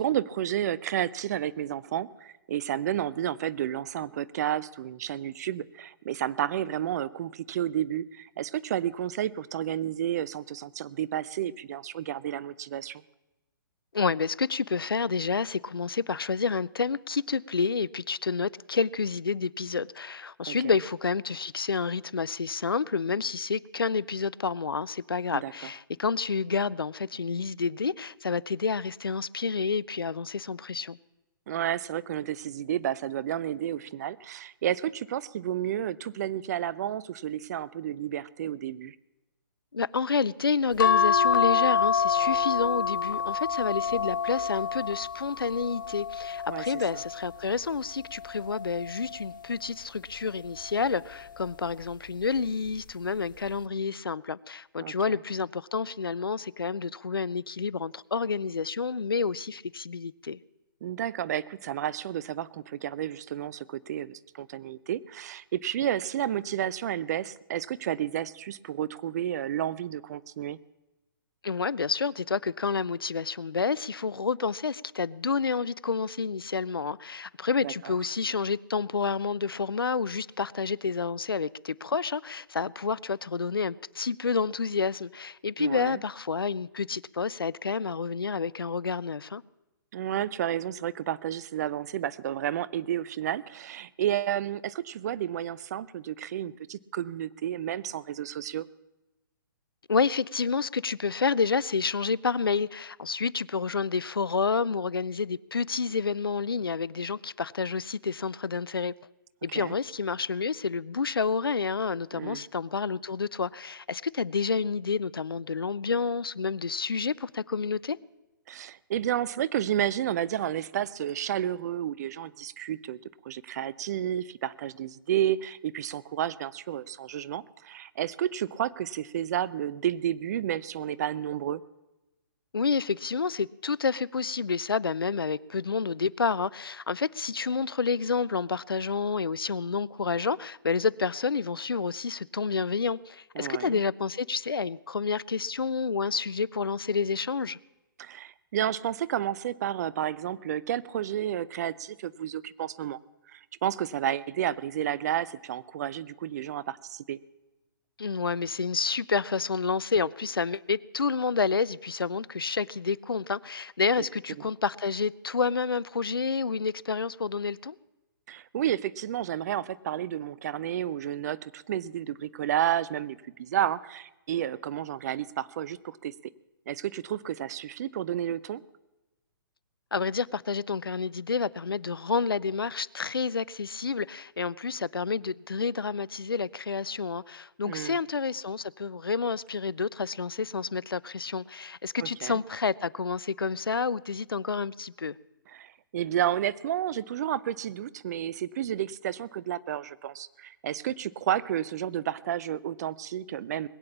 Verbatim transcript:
souvent de projets euh, créatifs avec mes enfants et ça me donne envie en fait de lancer un podcast ou une chaîne YouTube, mais ça me paraît vraiment euh, compliqué au début. Est-ce que tu as des conseils pour t'organiser euh, sans te sentir dépassé et puis bien sûr garder la motivation? Ouais, ben, ce que tu peux faire déjà, c'est commencer par choisir un thème qui te plaît et puis tu te notes quelques idées d'épisodes. Ok, Ensuite, bah, il faut quand même te fixer un rythme assez simple, même si c'est qu'un épisode par mois, hein, c'est pas grave. d'accord. Et quand tu gardes bah, en fait une liste d'idées, ça va t'aider à rester inspiré et puis à avancer sans pression. Ouais, c'est vrai que noter ses idées, bah, ça doit bien aider au final. Et est-ce que tu penses qu'il vaut mieux euh, tout planifier à l'avance ou se laisser un peu de liberté au début? Bah, en réalité, une organisation légère, hein, c'est suffisant au début. En fait, ça va laisser de la place à un peu de spontanéité. Ouais, Après, c'est bah, ça. ça serait intéressant aussi que tu prévois bah, juste une petite structure initiale, comme par exemple une liste ou même un calendrier simple, hein. Bon, tu Ok. vois, le plus important finalement, c'est quand même de trouver un équilibre entre organisation, mais aussi flexibilité. D'accord, bah écoute, ça me rassure de savoir qu'on peut garder justement ce côté euh, spontanéité. Et puis, euh, si la motivation, elle baisse, est-ce que tu as des astuces pour retrouver euh, l'envie de continuer? Ouais, bien sûr. Dis-toi que quand la motivation baisse, il faut repenser à ce qui t'a donné envie de commencer initialement, hein. Après, ben, tu peux D'accord. aussi changer temporairement de format ou juste partager tes avancées avec tes proches, hein. Ça va pouvoir, tu vois, te redonner un petit peu d'enthousiasme. Et puis, ben, Ouais. parfois, une petite pause, ça aide quand même à revenir avec un regard neuf, hein. Ouais, tu as raison, c'est vrai que partager ses avancées, bah, ça doit vraiment aider au final. Et euh, est-ce que tu vois des moyens simples de créer une petite communauté, même sans réseaux sociaux? Ouais, effectivement, ce que tu peux faire déjà, c'est échanger par mail. Ensuite, tu peux rejoindre des forums ou organiser des petits événements en ligne avec des gens qui partagent aussi tes centres d'intérêt. Et Ok. puis en vrai, ce qui marche le mieux, c'est le bouche à oreille, hein, notamment si tu en parles autour de toi. Est-ce que tu as déjà une idée, notamment de l'ambiance ou même de sujets pour ta communauté? Eh bien, c'est vrai que j'imagine, on va dire, un espace euh, chaleureux où les gens ils discutent de projets créatifs, ils partagent des idées et puis s'encouragent, bien sûr, euh, sans jugement. Est-ce que tu crois que c'est faisable dès le début, même si on n'est pas nombreux? Oui, effectivement, c'est tout à fait possible et ça, bah, même avec peu de monde au départ, hein. En fait, si tu montres l'exemple en partageant et aussi en encourageant, bah, les autres personnes, ils vont suivre aussi ce ton bienveillant. Est-ce que tu as Ouais. déjà pensé, tu sais, à une première question ou un sujet pour lancer les échanges? Bien, je pensais commencer par, euh, par exemple, quel projet euh, créatif vous occupe en ce moment? Je pense que ça va aider à briser la glace et puis à encourager du coup les gens à participer. Ouais, mais c'est une super façon de lancer. En plus, ça met tout le monde à l'aise et puis ça montre que chaque idée compte, hein. D'ailleurs, est-ce que tu Effectivement. comptes partager toi-même un projet ou une expérience pour donner le ton? Oui, effectivement, j'aimerais en fait parler de mon carnet où je note toutes mes idées de bricolage, même les plus bizarres, hein, et euh, comment j'en réalise parfois juste pour tester. Est-ce que tu trouves que ça suffit pour donner le ton? À vrai dire, partager ton carnet d'idées va permettre de rendre la démarche très accessible et en plus, ça permet de dédramatiser la création, hein. Donc, c'est Hmm, intéressant, ça peut vraiment inspirer d'autres à se lancer sans se mettre la pression. Est-ce que tu te sens ok. prête à commencer comme ça ou t'hésites encore un petit peu? Eh bien, honnêtement, j'ai toujours un petit doute, mais c'est plus de l'excitation que de la peur, je pense. Est-ce que tu crois que ce genre de partage authentique, même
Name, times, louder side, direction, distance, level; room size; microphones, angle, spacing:
voice 1, 0.0-13.0 20.5-20.6 25.3-25.7 31.5-38.9 46.5-46.6 54.8-55.2 60.8-70.6 77.6-77.9 85.6-86.0 89.9-98.7 109.5-109.7 112.1-112.4 118.5-123.0 123.2-131.6 143.4-143.8 148.0-153.0 153.3-157.2 164.4-164.5 168.3-176.1 176.7-178.6 187.7-188.0 192.2-192.4 195.5-203.7, right 11 dB, 50° right, 0.6 m, -31 dB
voice 2, 13.9-31.0 39.7-60.4 71.4-89.4 99.9-108.9 109.4-118.0 132.5-147.6 158.0-167.8 179.9-195.2, left 5 dB, 90° left, 0.4 m, -29 dB
sound 1, 40.8-47.4 48.1-49.5 50.7-51.1 51.5-51.6, left 7 dB, 65° left, 0.9 m, -27 dB
21.0 x 8.6 x 7.3 m
figure-of-eight pair, 130°, 12 cm